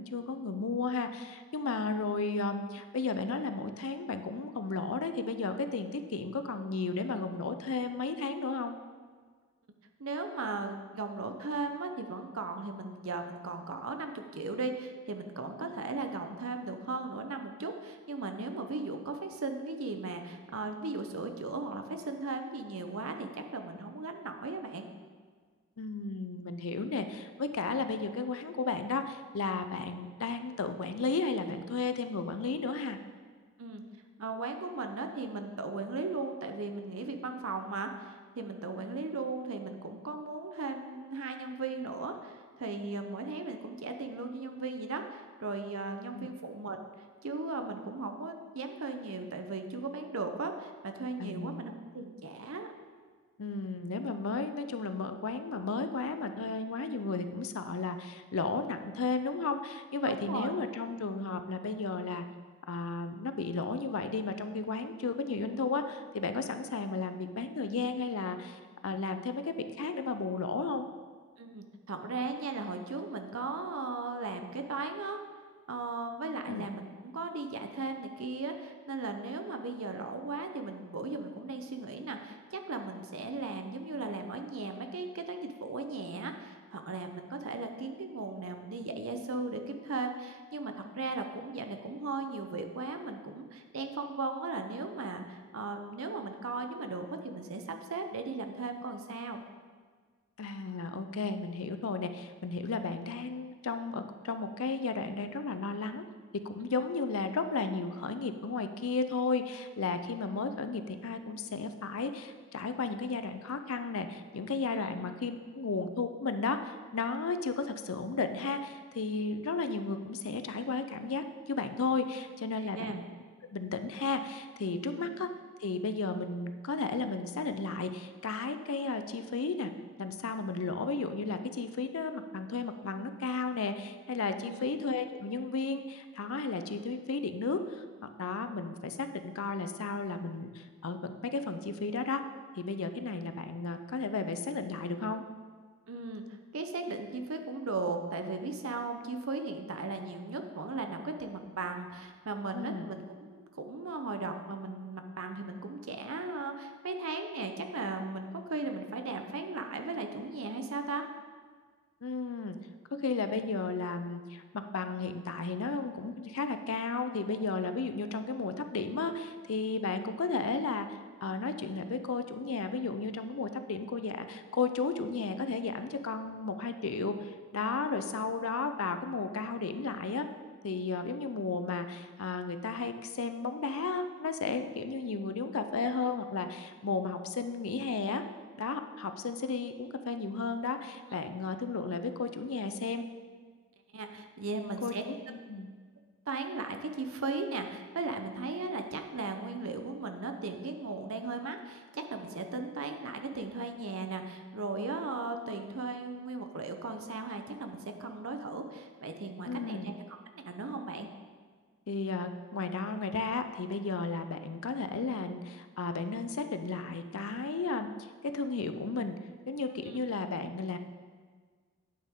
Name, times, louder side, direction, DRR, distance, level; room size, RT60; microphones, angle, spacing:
voice 1, 0.0-8.8 15.6-15.7 25.8-33.0 38.8-38.9 46.1-46.3 51.2-51.7 53.4-62.2 62.7-70.9 76.5-76.7 100.4-106.0 106.4-123.0 123.5-125.3 125.6-129.7 130.0-137.8 138.2-142.2 142.5-145.2 152.5-152.9 162.0-162.6 163.0-170.9 171.2-180.3 180.6-188.2 188.6-193.0 194.8-194.9 195.3-195.7 209.5-209.9 211.9-217.9 218.2-219.2 219.5-220.8, left 4 dB, 85° left, 9 dB, 0.6 m, -34 dB
voice 2, 10.0-24.9 33.6-33.8 34.2-46.8 47.2-52.7 60.0-60.6 71.4-75.2 75.7-99.4 114.7-114.9 122.8-123.0 124.9-125.1 134.4-134.7 145.9-146.2 146.5-161.0 193.9-195.0 196.3-211.1 219.9-220.0, right 3 dB, 85° right, 6 dB, 0.8 m, -37 dB
8.8 x 8.6 x 3.7 m, 1.5 s
head